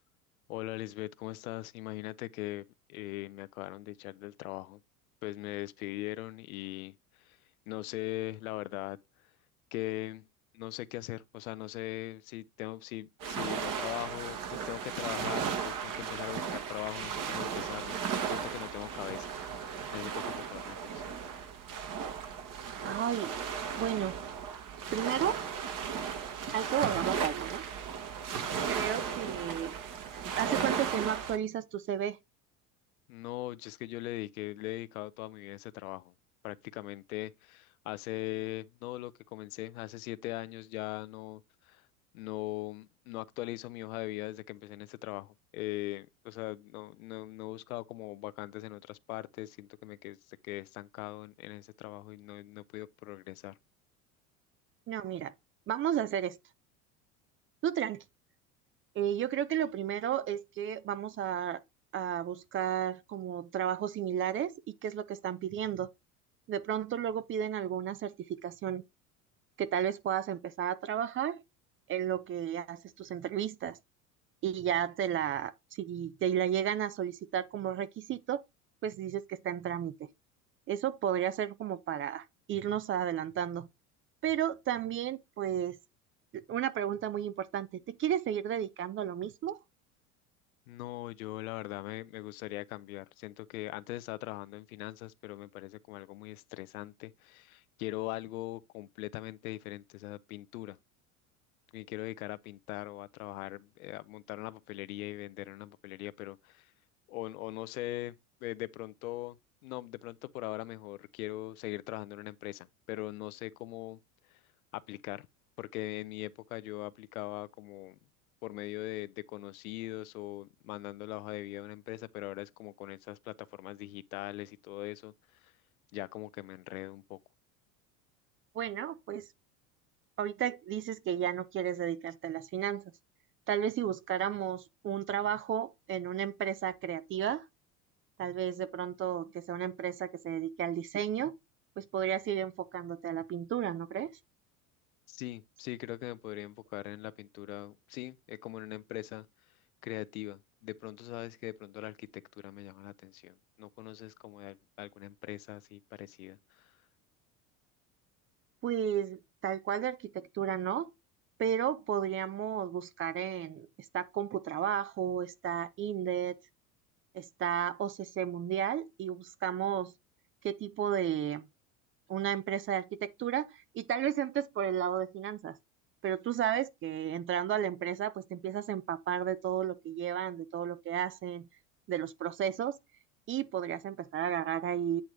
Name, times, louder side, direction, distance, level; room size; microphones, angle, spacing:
voice 1, 0.5-4.8 5.2-7.4 7.7-9.0 9.7-10.3 10.5-21.1 33.1-36.1 36.4-41.8 42.1-53.5 90.7-100.8 101.7-106.7 107.1-108.1 108.4-114.0 114.7-115.3 115.6-118.0 118.4-125.1 125.4-125.5 125.9-127.2 145.1-149.3 149.8-156.7, left 17 dB, 70° left, 0.7 m, -41 dB
sound 1, 13.2-31.4, right 7 dB, 45° right, 1.4 m, -36 dB
voice 2, 22.8-23.3 23.8-24.2 24.9-25.4 26.5-27.6 28.7-29.9 30.3-32.2 54.9-55.3 55.7-56.4 57.6-58.0 59.0-61.6 61.9-64.6 64.8-65.9 66.5-68.8 69.6-71.4 71.9-73.8 74.4-78.4 78.8-80.1 80.7-83.7 84.2-85.8 86.3-89.6 128.5-129.3 130.2-132.8 133.5-137.4 138.2-141.3 141.8-144.1 158.6-160.9 161.4-163.7 163.9-166.4 167.1-169.9 170.4-171.4 172.1-175.6 176.0-181.5 181.9-182.8 183.3-185.0, right 10 dB, 30° right, 0.5 m, -33 dB
8.4 x 3.0 x 4.9 m
hypercardioid pair, 80°, 44 cm